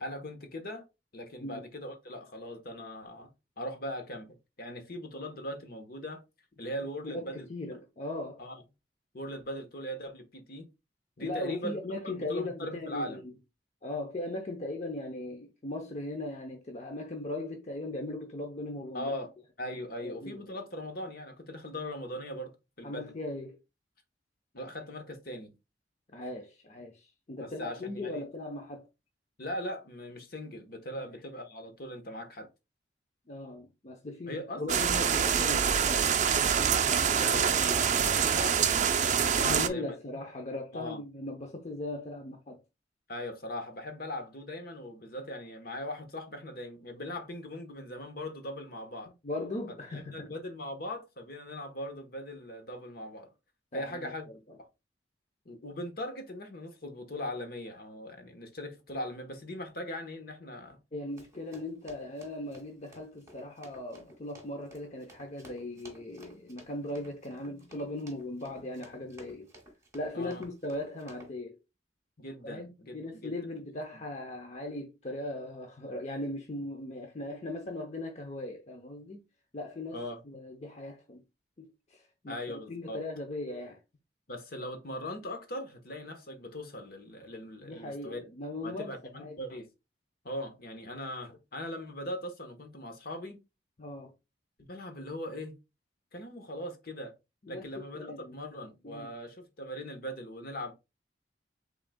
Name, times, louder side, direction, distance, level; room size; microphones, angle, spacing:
voice 1, 0.0-0.8 1.1-3.3 3.6-6.2 6.6-7.8 8.4-8.5 9.1-10.7 11.2-11.8 12.1-13.2 18.9-19.3 19.6-22.5 22.8-23.1 24.5-25.5 27.4-28.3 29.4-32.5 34.3-34.8 36.6-39.9 40.7-41.0 43.1-49.1 49.9-53.3 53.7-54.3 55.4-60.8 70.1-70.4 72.2-73.4 73.9-74.0 79.9-80.2 82.3-83.0 84.3-88.2 88.6-89.7 90.2-93.4 94.7-95.5 96.1-97.1 97.5-100.7, left 1 dB, 60° left, 1.1 m, -40 dB
voice 2, 7.0-8.4 11.2-13.3 13.8-19.1 20.0-20.4 22.8-23.6 26.1-28.9 30.9-31.0 33.3-36.2 39.4-42.6 49.2-50.3 53.7-54.4 60.9-69.5 69.9-71.6 72.4-79.2 79.5-81.2 81.6-83.8 87.6-89.5 93.8-94.1 97.4-97.7 97.9-98.4 98.8-99.1, left 2 dB, 40° left, 0.7 m, -39 dB
sound 1, 34.7-39.7, right 7 dB, 45° right, 0.5 m, -26 dB
Run, 61.2-71.3, equal, 20° right, 2.4 m, -54 dB
6.1 x 3.8 x 2.2 m
head